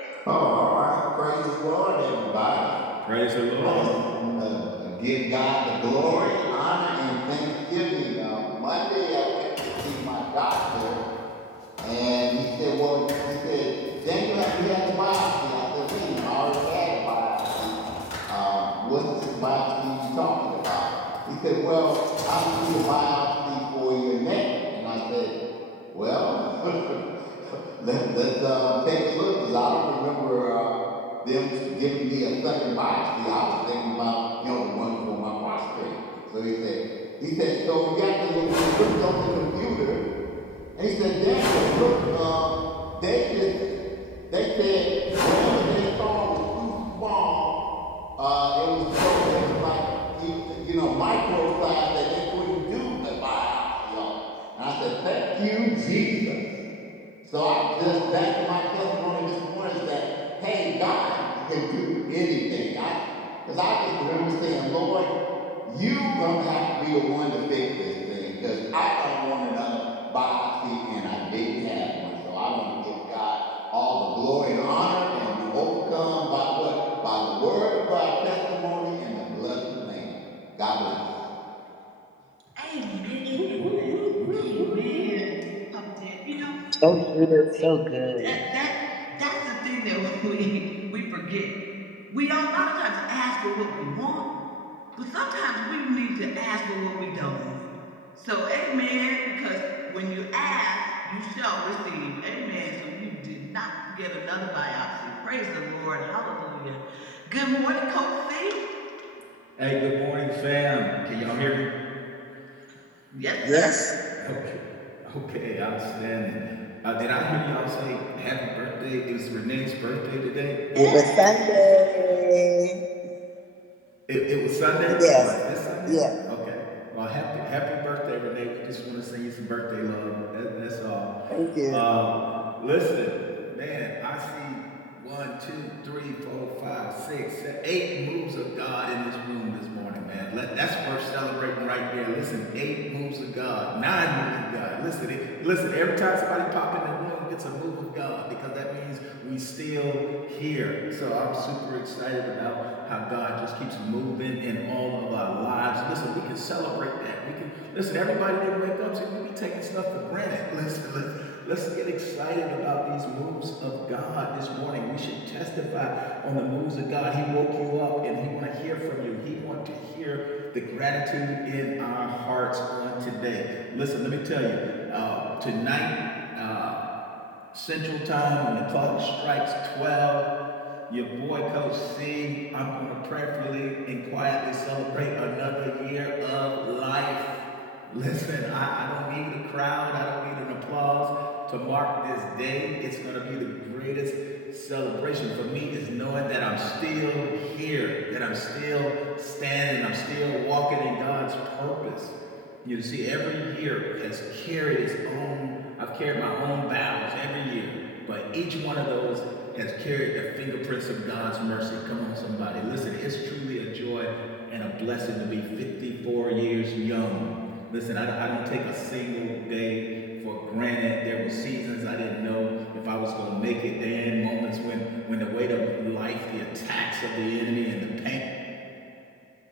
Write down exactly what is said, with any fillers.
Oh, all right. Praise the Lord, everybody. Praise the Lord. Uh, give God the glory, honor, and thanksgiving. Uh, Monday, I went to see my doctor, and he said, well, he said, Daniel, have you had a biopsy? I said, wait, I already had a biopsy. Um, what's this biopsy you talking about? He said, well, I'll do a biopsy for your neck. And I said, well, Let, let's uh, take a look, because I don't remember uh, them giving me a second biopsy. I was thinking about, you know, the one for my prostate. So he said, he said, so we got to look, look on the computer, and he said, Daniel, look, uh, they just, they said, whatever they saw was too small. Uh, it was so, it was like, you know, micro size that they couldn't do the biopsy on. And I said, thank you, Jesus. So I just, that's my testimony this morning is that, hey, God can do anything. Because I, I just remember saying, Lord, you don't have to be the one to fix this thing, because I don't want another biopsy, and I didn't have one. So I want to give God all the glory and honor, and be overcome by what? By the word of God, testimony, and the blood of the Lamb. God bless you. Amen. Amen. You know, so good, so good. That, that, that's the thing that we, we forget. We all a lot of times ask for what we want, but sometimes we need to ask for what we don't want. So, amen, because when you ask, you shall receive. Amen. So you did not get another biopsy. Praise the Lord. Hallelujah. Good morning, Coach C. Hey, good morning, fam. Can y'all hear me? Yes. Yes. Okay. Okay, outstanding. Uh, did I hear y'all say happy birthday? It's Renee's birthday today? It was Sunday. It, it was Sunday? Yes. This Sunday? Yeah. Okay. Well, happy happy birthday, Renee. We just want to send you some birthday love. That, that's all. Thank you. Uh, listen, man, I see one, two, three, four, five, six, seven, eight moves of God in this room this morning, man. Let, that's worth celebrating right there. Listen, eight moves of God, nine moves of God. Listen, it, listen. Every time somebody pop in the room, it's a move of God, because that means we still here. So I'm super excited about how God just keeps moving in all of our lives. Listen, we can celebrate that. We can listen. Everybody didn't wake up, so we be taking stuff for granted. Listen, listen. Let's get excited about these moves of God this morning. We should testify on the moves of God. He woke you up, and He want to hear from you. He want to hear the gratitude in our hearts on today. Listen, let me tell you, uh, tonight, uh, Central Time, when the clock strikes twelve, your boy Coach C, I'm going to prayerfully and quietly celebrate another year of life. Listen, I, I don't need a crowd. I don't need an applause to mark this day. It's going to be the greatest celebration for me, is knowing that I'm still here, that I'm still standing, I'm still walking in God's purpose. You see, every year has carried its own, I've carried my own battles every year, but each one of those has carried the fingerprints of God's mercy. Come on, somebody. Listen, it's truly a joy and a blessing to be fifty-four years young. Listen, I, I don't take a single day for granted. There were seasons I didn't know if I was going to make it. Then moments when, when the weight of life, the attacks of the enemy, and the pain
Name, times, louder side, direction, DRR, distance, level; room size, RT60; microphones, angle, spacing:
voice 1, 0.1-2.8 3.6-11.0 11.8-13.7 14.0-17.7 18.3-20.9 21.3-24.5 24.7-25.3 25.9-30.8 31.2-36.0 36.3-36.8 37.2-40.1 40.8-42.6 42.9-43.8 44.3-47.5 48.2-49.8 50.1-54.2 54.5-56.4 57.3-60.1 60.4-63.0 63.5-65.1 65.6-69.8 70.1-73.4 73.7-80.2 80.6-81.0, equal, 15° right, -9 dB, 1.4 m, -25 dB
voice 2, 3.0-3.9 83.3-85.2 109.5-111.7 114.2-114.6 115.0-120.6 124.1-126.6 126.9-133.2 133.5-134.6 135.0-176.0 176.3-176.9 177.5-180.3 180.9-187.4 187.9-202.1 202.6-207.8 208.1-219.9 220.2-228.2, right 1 dB, 45° right, -3 dB, 1.2 m, -28 dB
sound 1, 9.6-10.1 10.5-11.0 11.5-11.6 11.8-12.8 13.1-13.3 13.8-18.3 19.2-20.1 20.6-21.4 21.8-22.9, left 1 dB, 40° left, 1.7 m, -35 dB
sound 2, 38.4-53.7, left 1 dB, 85° left, 1.8 m, -31 dB
voice 3, 82.6-83.9 84.3-85.4 85.7-86.6 88.2-88.8 89.2-91.6 92.1-94.3 94.9-97.6 98.2-108.6 113.1-114.0 120.7-121.8, right 1 dB, 90° right, -1 dB, 1.1 m, -28 dB
voice 4, 86.8-88.4 113.4-113.7 120.8-122.8 125.0-125.2 125.9-126.1 131.3-131.8, equal, ahead, 3 dB, 0.3 m, -20 dB
11.5 x 8.0 x 2.6 m, 2.9 s
head